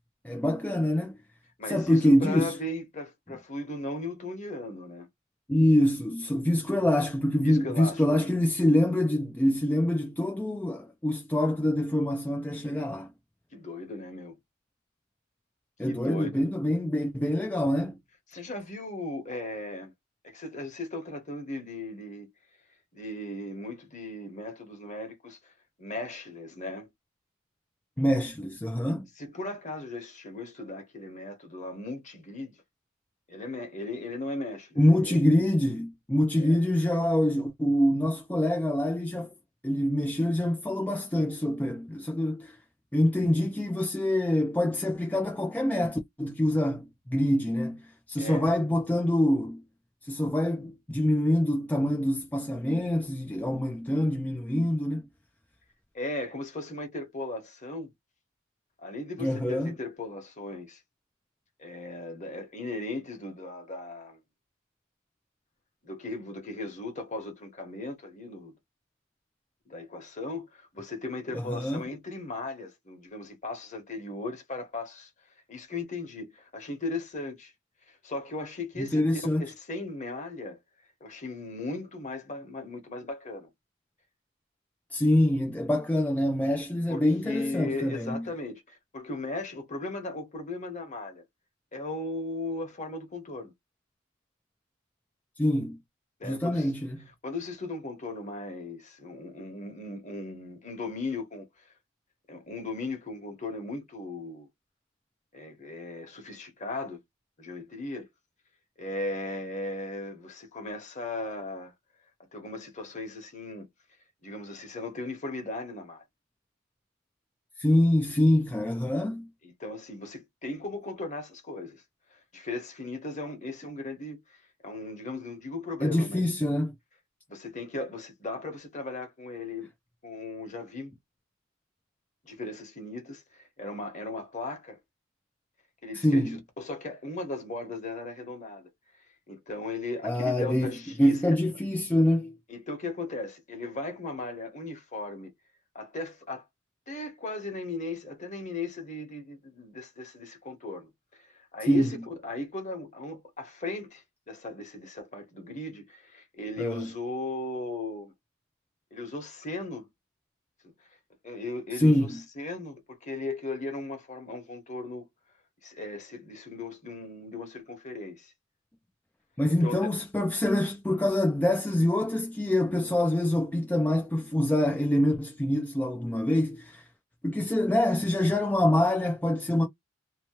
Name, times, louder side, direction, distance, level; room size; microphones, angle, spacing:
voice 1, 0.2-1.2 1.7-2.6 5.5-13.1 15.8-18.0 28.0-29.1 34.8-39.3 39.6-42.6 42.9-49.6 50.1-55.0 59.2-59.7 71.3-71.8 78.8-79.4 84.9-88.2 95.4-95.8 96.2-97.1 117.6-119.3 125.8-126.7 136.0-136.4 140.0-140.7 141.0-142.4 151.7-151.9 156.6-156.9 161.8-162.2 169.4-176.9 177.2-179.7, left 1 dB, 10° left, 0.4 m, -25 dB
voice 2, 1.6-5.1 7.4-8.3 13.5-14.4 15.8-16.4 18.3-19.9 20.2-22.3 22.9-25.5 25.8-26.9 29.2-32.6 33.3-35.2 36.3-36.6 48.2-48.5 55.9-57.9 58.8-60.8 61.6-64.2 65.8-68.5 69.7-75.1 75.5-77.5 77.9-80.6 81.0-83.5 86.9-91.2 91.7-93.5 96.2-96.7 97.2-101.5 102.3-104.5 105.3-107.0 107.4-108.1 108.8-111.7 112.3-113.7 114.2-116.0 119.4-121.8 122.1-124.4 124.6-126.2 127.3-129.7 130.0-130.9 132.2-134.8 135.8-138.7 139.3-141.2 142.5-145.3 145.7-146.4 146.9-152.0 152.2-158.1 158.9-159.9 161.2-165.0 165.6-168.3 169.5-169.9, left 2 dB, 35° left, 1.2 m, -37 dB
2.9 x 2.2 x 2.9 m
head